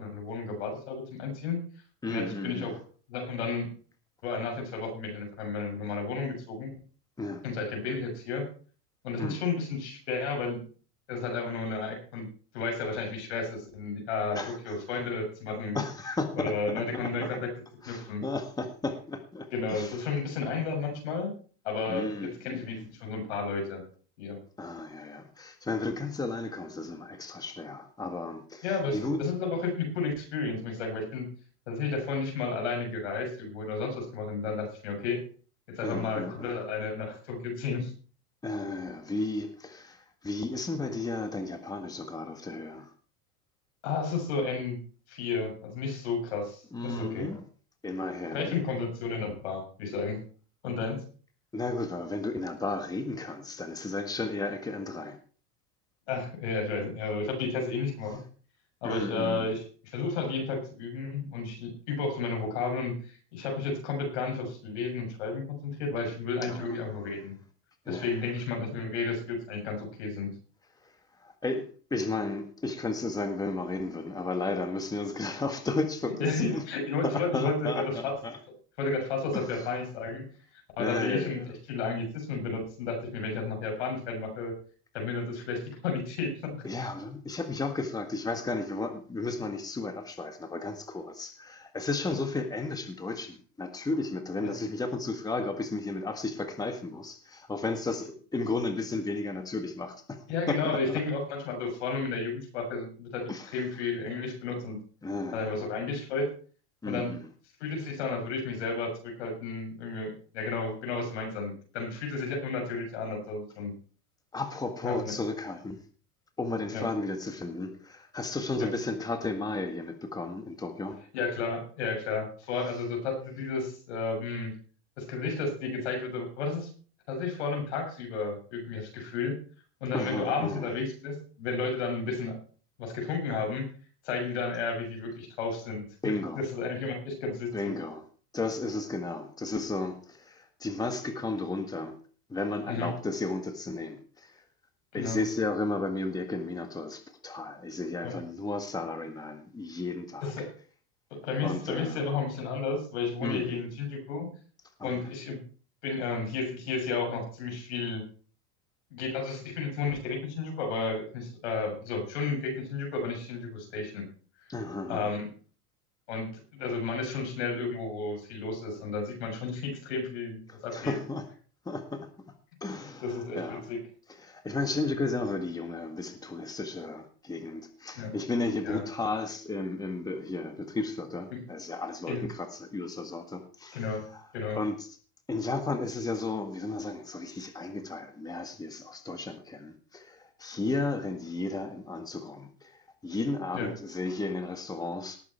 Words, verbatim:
eine Wohnung gewartet habe zum Einziehen. Und jetzt mhm. bin ich auch, und dann nach den zwei Wochen bin ich in eine normale Wohnung gezogen. Ja. Und seitdem bin ich jetzt hier. Und das mhm. ist schon ein bisschen schwer, weil es ist halt einfach nur eine, und du weißt ja wahrscheinlich, wie schwer es ist, in äh, Tokio Freunde zu machen oder Leute Kontakte zu knüpfen. Genau, das ist schon ein bisschen einsam manchmal, aber mhm. jetzt kenne ich schon so ein paar Leute hier. Ah, ja, ja. Ich meine, wenn du ganz alleine kommst, das ist immer extra schwer. Aber ja, aber es, das ist aber auch eine coole Experience, muss ich sagen, weil ich bin tatsächlich davon nicht mal alleine gereist, irgendwo oder sonst was gemacht und dann dachte ich mir, okay, jetzt einfach ja, mal komplett ja. alleine nach Tokio ziehen. Äh, wie, wie ist denn bei dir dein Japanisch so gerade auf der Höhe? Ah, es ist so N vier, also nicht so krass. Das ist okay. Immerhin. Vielleicht eine Konversation in der Bar, würde ich sagen. Und deins? Na gut, aber wenn du in der Bar reden kannst, dann ist es eigentlich schon eher Ecke N drei. Ach, ja, ich weiß. Ja, ich habe die Tests eh nicht gemacht. Aber mhm. ich, äh, ich, ich versuche halt jeden Tag zu üben und ich übe auch so meine Vokabeln. Ich habe mich jetzt komplett gar nicht aufs Lesen und Schreiben konzentriert, weil ich will eigentlich irgendwie einfach reden. Deswegen ja. denke ich mal, dass meine Redeskills eigentlich ganz okay sind. Ey, ich meine, ich könnte es nur sagen, wenn wir mal reden würden, aber leider müssen wir uns gerade auf Deutsch fokussieren. ich wollte gerade fast, fast was auf Japanisch sagen, aber da wir eh schon echt viele Anglizismen benutzen, dachte ich mir, wenn ich das nach Japanisch mache, dann wird das vielleicht die Qualität. Ja, ich habe mich auch gefragt, ich weiß gar nicht, wir, wollten, wir müssen mal nicht zu weit abschweifen, aber ganz kurz. Es ist schon so viel Englisch im Deutschen natürlich mit drin, dass ich mich ab und zu frage, ob ich es mir hier mit Absicht verkneifen muss. Auch wenn es das im Grunde ein bisschen weniger natürlich macht. Ja, genau. Ich denke auch manchmal, so vor allem in der Jugendsprache wird halt extrem viel Englisch benutzt und ja. halt einfach so reingestreut. Und dann mhm. fühlt es sich dann, als würde ich mich selber zurückhalten. Irgendwie, ja, genau, genau, was du meinst. Dann, dann fühlt es sich halt unnatürlich an. Also schon, Apropos ja, zurückhalten, um mal den Faden ja. wieder zu finden. Hast du schon so ein bisschen Tatemae hier mitbekommen in Tokio? Ja, klar. Ja, klar. Vor, also so dieses, ähm, das Gesicht, das dir gezeigt wird, so, was ist tatsächlich vor allem tagsüber irgendwie das Gefühl. Und dann, wenn du abends unterwegs bist, wenn Leute dann ein bisschen was getrunken haben, zeigen die dann eher, wie die wirklich drauf sind. Bingo. Das ist eigentlich immer echt ganz witzig. Bingo. Das ist es genau. Das ist so, die Maske kommt runter, wenn man erlaubt, das hier runterzunehmen. Ich genau. sehe es ja auch immer bei mir um die Ecke in Minato, das ist brutal. Ich sehe hier einfach ja. nur Salaryman, jeden Tag. Das, bei mir ist es ja noch ein bisschen anders, weil ich wohne hier mhm. in Shinjuku und ich bin, ähm, hier, hier ist ja auch noch ziemlich viel, geht, also ich bin jetzt wohne nicht direkt in Shinjuku, aber nicht, äh, so, schon direkt in Shinjuku, aber nicht Shinjuku Station. Mhm. Ähm, und also man ist schon schnell irgendwo, wo es viel los ist und da sieht man schon extrem viel, was abgeht. Das ist echt ja. witzig. Ich meine, Shinjuku ist ja auch so die junge, ein bisschen touristische Gegend. Ja. Ich bin ja hier ja. brutalst im, im hier, Betriebsviertel. Das ist ja alles Wolkenkratzer, übelster Sorte. Genau, genau. Und in Japan ist es ja so, wie soll man sagen, so richtig eingeteilt, mehr als wir es aus Deutschland kennen. Hier rennt jeder im Anzug rum. Jeden Abend ja. sehe ich hier in den Restaurants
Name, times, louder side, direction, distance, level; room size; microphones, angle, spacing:
voice 1, 0.0-1.6 2.1-2.8 3.1-3.7 4.2-6.7 7.4-8.4 9.0-10.6 11.1-12.3 12.5-15.8 16.3-17.4 17.9-18.2 19.5-21.3 21.6-23.8 24.2-24.4 28.6-31.3 31.7-35.2 35.7-37.9 43.8-44.8 45.1-47.3 48.3-50.2 50.6-51.0 56.1-58.2 58.8-67.3 67.9-70.3 76.2-78.1 78.8-80.2 80.5-84.5 84.9-86.6 94.4-94.5 100.3-104.8 105.3-106.3 106.8-107.1 107.6-113.7 114.8-115.1 116.7-116.8 118.6-118.7 121.1-124.5 125.0-126.7 127.1-129.3 129.8-132.3 132.8-133.6 134.0-137.7 142.7-142.9 144.9-145.2 148.0-148.1 150.2-150.5 151.2-154.3 154.8-155.4 155.8-158.0 158.9-164.0 164.9-165.3 166.1-171.0 173.0-173.8 178.0-178.1 178.6-178.8 181.3-181.4 182.1-182.3 183.7-184.0 184.3-184.6 193.5-193.7, left 4 dB, 85° left, 6.9 m, -32 dB
voice 2, 2.0-2.8 7.2-7.4 9.2-9.4 14.3-14.6 15.7-16.5 16.9-17.3 17.8-20.2 21.9-22.6 24.6-28.6 28.9-29.2 35.8-36.6 38.4-42.9 46.7-47.4 47.8-48.6 51.5-55.2 58.8-59.5 66.4-67.1 67.8-68.2 70.8-70.9 71.2-76.6 77.0-78.4 79.3-79.7 80.8-81.4 86.6-100.2 100.5-101.0 103.3-103.5 105.0-105.5 106.8-107.3 114.3-115.8 116.4-121.0 129.9-130.7 136.0-136.4 137.5-138.0 138.3-141.9 142.3-144.4 144.9-150.3 151.4-152.0 153.2-153.6 154.8-155.1 164.5-165.1 170.5-171.2 171.6-172.1 172.6-173.6 174.2-183.8 184.1-184.2 184.5-184.9 185.3-195.2, left 3 dB, 10° left, 1.7 m, -34 dB
18.5 x 8.2 x 4.5 m
supercardioid pair, 125°, 33 cm